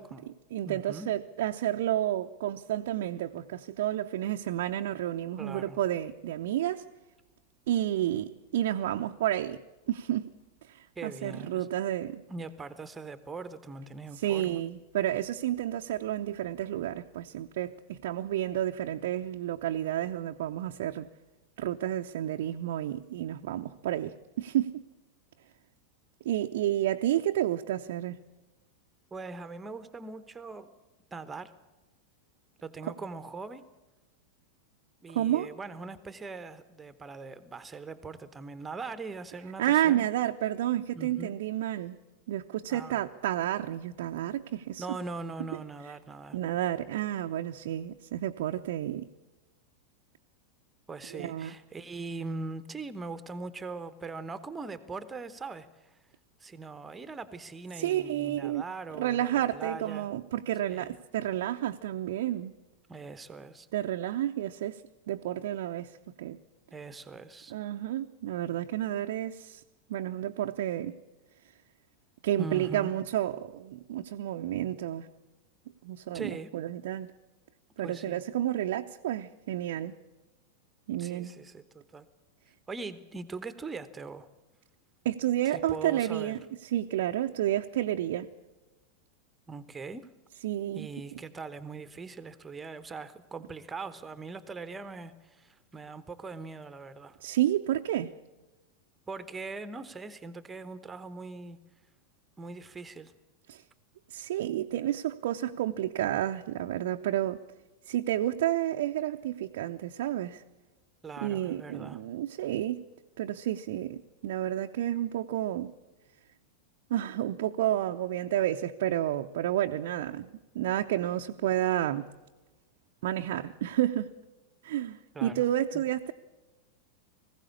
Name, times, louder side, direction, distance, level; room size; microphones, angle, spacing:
voice 1, 0.0-6.8 7.7-9.6 9.9-10.3 10.7-12.2 14.2-21.1 21.6-24.8 26.2-28.2 35.1-35.5 39.6-42.0 42.3-44.9 45.5-45.6 46.3-49.1 51.1-51.5 57.8-58.6 58.9-62.5 63.7-64.8 65.1-66.4 67.5-69.6 69.9-71.0 72.2-75.1 75.8-77.1 77.8-79.9 80.9-81.3 85.0-86.4 86.7-88.3 90.4-90.9 97.2-98.1 103.5-103.6 104.1-107.4 107.9-110.4 111.2-112.8 113.2-115.7 116.9-122.1 123.0-124.1 124.6-126.1, right 12 dB, 55° right, 0.6 m, -30 dB
voice 2, 0.6-1.1 5.4-5.8 11.0-11.7 12.3-14.6 29.1-30.7 31.1-31.5 32.6-33.6 35.0-40.0 40.9-41.3 42.7-43.0 44.8-46.4 50.9-56.0 56.4-60.1 60.7-60.9 62.9-63.7 66.7-67.5 72.3-72.9 76.1-76.5 77.8-78.2 81.0-82.1 82.7-84.3 85.5-86.3 89.5-90.1 90.7-97.2 99.1-101.6 102.4-103.1 111.0-112.0 125.1-125.4 125.7-125.8, right 4 dB, 15° right, 1.0 m, -41 dB
20.5 x 16.0 x 8.4 m
figure-of-eight pair, 90°, 0 cm